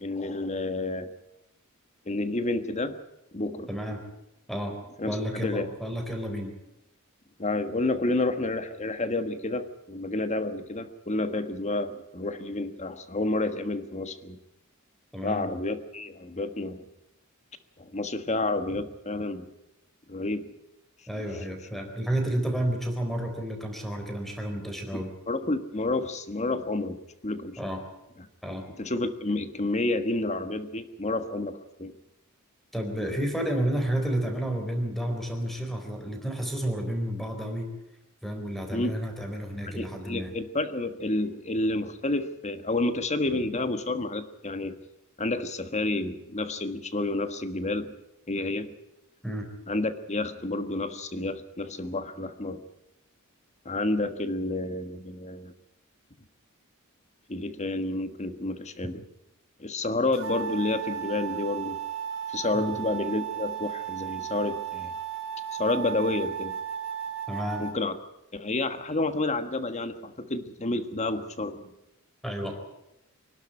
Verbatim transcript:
ان ال ان الايفنت ده بكره. تمام. اه في نفس فقال لك يلا الاتجاه. فقال لك يلا بينا. يعني قلنا كلنا رحنا الرح- الرحله دي قبل كده، لما جينا دهب قبل كده قلنا فاكس بقى نروح الايفنت احسن، اول مره يتعمل في مصر. فيها تمام. عربيات، ايه عربيات م- مصر فيها عربيات فعلا غريب. ايوه ايوه فاهم الحاجات اللي انت فاهم بتشوفها مره كل كام شهر كده، مش حاجه منتشره قوي. مرة كل مرة في الس- مرة في عمرك، مش كل كام شهر. اه انت اه. تشوف الكم- الكمية دي من العربيات دي مرة في عمرك حرفيا. طب في فرق ما بين الحاجات اللي تعملها ما بين دهب وشرم الشيخ؟ أصل الاتنين حاسسهم قريبين من بعض قوي، فاهم؟ واللي هتعمله مم. هنا هتعمله هناك الى يعني حد ال- ما. الفرق ال- اللي مختلف او المتشابه بين دهب وشرم حاجات يعني. عندك السفاري نفس البيتش باجي ونفس الجبال، هي هي. امم. عندك اليخت برضو نفس اليخت، نفس البحر الأحمر. عندك ال في ايه تاني ممكن يكون متشابه؟ السهرات برضو اللي هي في الجبال دي برضو. في سهرات بتبقى بالليل كده تروح زي سهرة، سهرات بدوية كده. ممكن تمام. أعتقد هي حاجة معتمدة على الجبل يعني، فأعتقد تتعمل في دهب وفي شرم. ايوه.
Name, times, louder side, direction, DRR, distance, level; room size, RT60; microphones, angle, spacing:
voice 1, 0.0-1.1 2.1-3.0 3.3-3.7 5.0-5.7 7.4-14.4 15.2-16.8 17.8-19.5 20.1-20.5 24.9-27.6 28.8-31.9 38.7-38.9 39.7-44.8 45.2-47.9 48.3-48.7 49.7-52.6 53.6-55.5 57.3-59.0 59.6-61.8 62.3-64.9 65.5-66.6 67.6-68.0 68.3-71.7, left 2 dB, 35° left, 9 dB, 1.5 m, -30 dB
voice 2, 3.7-4.0 4.5-4.8 5.1-6.5 15.1-15.5 21.1-25.1 27.6-27.8 28.4-28.6 32.7-37.7 38.2-40.3 49.2-49.5 62.5-62.8 67.3-67.7 72.2-72.5, right 1 dB, ahead, 3 dB, 4.2 m, -31 dB
sound 1, 60.1-67.7, right 9 dB, 75° right, 3.9 m, -35 dB
25.0 x 12.0 x 9.8 m, 0.87 s
head